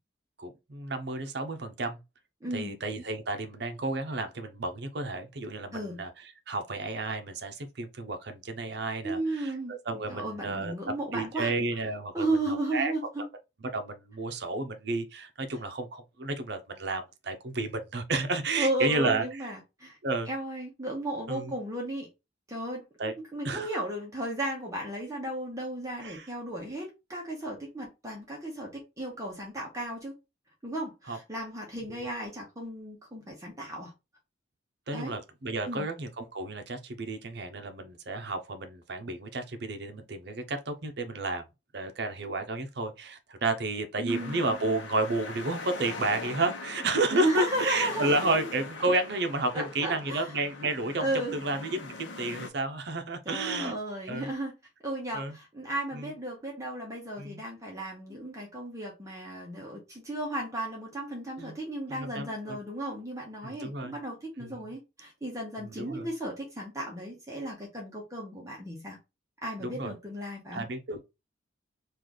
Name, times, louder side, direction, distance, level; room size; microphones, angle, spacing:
voice 1, 0.4-2.0 2.5-6.1 6.5-9.5 9.9-10.7 11.1-12.3 12.7-12.9 13.6-19.2 20.0-20.3 21.3-21.5 23.0-23.1 23.4-23.7 26.0-26.3 31.1-31.2 34.9-41.5 41.7-51.1 51.3-53.8 54.1-54.3 55.1-55.4 55.9-56.1 57.2-57.4 61.4-61.6 61.9-62.6 63.4-63.9 64.4-64.6 65.6-66.1 69.6-70.0 70.5-71.1, right 2 dB, 60° right, 0.7 m, -31 dB
voice 2, 2.4-2.8 5.7-6.0 9.0-9.7 10.1-11.5 12.1-13.2 18.6-20.0 20.3-22.1 22.5-30.1 30.6-33.9 34.9-35.2 35.7-35.9 44.0-44.4 47.1-48.5 49.5-50.3 51.0-51.4 53.2-54.5 54.8-69.0 69.4-70.7, right 1 dB, 15° right, 0.9 m, -34 dB
sound 1, 44.1-52.5, left 3 dB, 80° left, 0.8 m, -41 dB
3.2 x 2.5 x 3.8 m
head